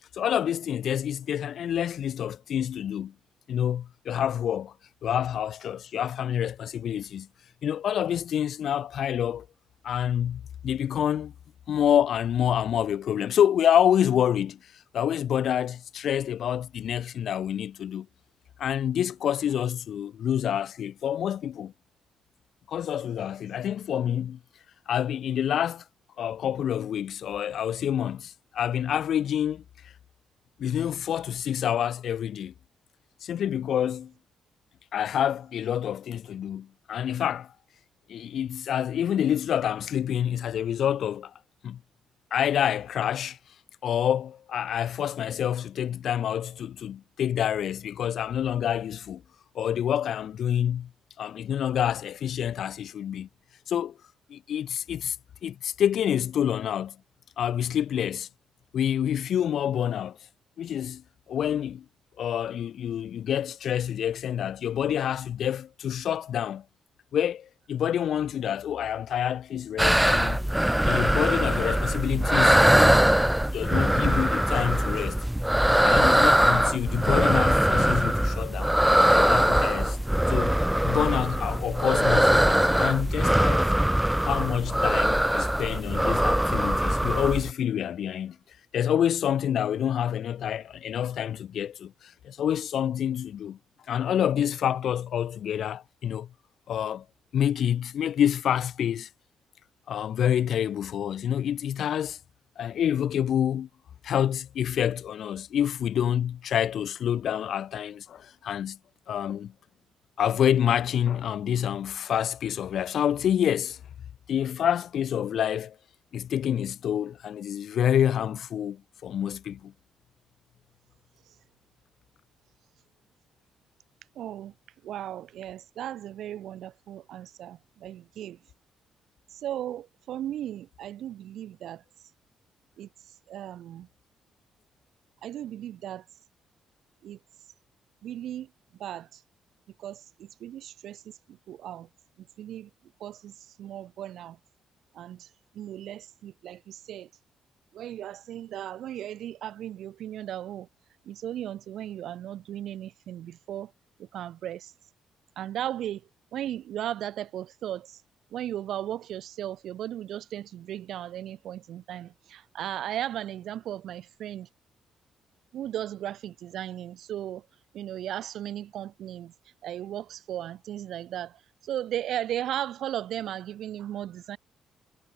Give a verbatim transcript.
So all of these things, there's is there's an endless list of things to do. You know, you have work, you have house chores, you have family responsibilities. You know, all of these things now pile up and they become more and more and more of a problem. So we are always worried, we're always bothered, stressed about the next thing that we need to do. And this causes us to lose our sleep. For most people, causes us to lose our sleep. I think for me, I've been in the last uh, couple of weeks, or I would say months, I've been averaging between four to six hours every day, simply because I have a lot of things to do. And in fact, i- it's as even the little that I'm sleeping is as a result of either I crash or I, I force myself to take the time out to, to take that rest because I'm no longer useful, or the work I am doing um, is no longer as efficient as it should be. So i- it's it's it's taking its toll on out. Uh, we sleep less. We we feel more burnout, which is when uh you, you you get stressed to the extent that your body has to def to shut down, where your body wants you that, oh, I am tired, please rest. The burden of your responsibilities does not give you the time to rest. And it's not until the body now forces you to shut down that rest. So burnout are- occurs most frequently. And just like how much time we spend on these activities, we always feel we are behind. There's always something that we don't have enough time enough time to get to. There's always something to do. And all of these factors all together, you know, uh, make it make this fast pace um, very terrible for us. You know, it, it has an irrevocable health effect on us if we don't try to slow down at times and um, avoid matching um, this um, fast pace of life. So I would say yes, the fast pace of life is taking its toll and it is very harmful for most people. Oh, wow. Yes, that's a very wonderful answer that you gave. So, for me, I do believe that it's, um, I do believe that it's really bad because it really stresses people out. It really causes more burnout and, you know, less sleep, like you said. When you are saying that, when you're already having the opinion that, oh, it's only until when you are not doing anything before you can rest. And that way, when you you have that type of thoughts, when you overwork yourself, your body will just tend to break down at any point in time. Uh, I have an example of my friend who does graphic designing. So, you know, he has so many companies that he works for and things like that. So they uh, they have all of them are giving him more design.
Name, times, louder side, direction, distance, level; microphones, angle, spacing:
voice 1, 0.1-3.1 3.5-4.7 5.0-7.3 7.6-9.4 9.8-11.3 11.7-14.6 14.9-18.1 18.6-21.7 22.7-24.4 24.9-25.8 26.2-29.6 30.6-32.5 33.2-34.1 34.9-37.5 38.1-41.3 41.6-41.8 42.3-43.4 43.8-49.2 49.5-50.9 51.2-53.3 53.7-53.9 54.3-55.2 55.4-57.0 57.4-58.3 58.7-60.2 60.6-61.8 62.2-66.6 67.1-70.4 70.8-72.6 73.5-75.2 75.8-78.7 79.1-80.0 80.3-80.6 80.8-83.7 84.2-88.4 88.7-93.6 93.9-96.3 96.7-97.0 97.3-99.1 99.9-102.2 102.6-103.7 104.0-108.8 109.1-109.5 110.2-113.8 114.3-115.8 116.1-119.7, left 9 dB, 65° left, 1.3 m, -27 dB
sound 1, 69.8-87.5, right 1 dB, 5° right, 0.5 m, -22 dB
voice 2, 124.1-124.5 124.8-128.4 129.3-131.8 132.8-132.9 133.3-133.9 135.2-136.0 137.0-137.2 138.0-138.5 138.8-139.2 139.8-141.9 142.2-142.7 143.0-144.4 144.9-145.3 145.5-147.1 147.7-150.7 151.0-153.7 154.0-154.7 155.4-158.0 158.3-164.5 165.5-167.5 167.7-169.3 169.6-174.4, right 11 dB, 75° right, 1.4 m, -36 dB
cardioid pair, 90°, 0 cm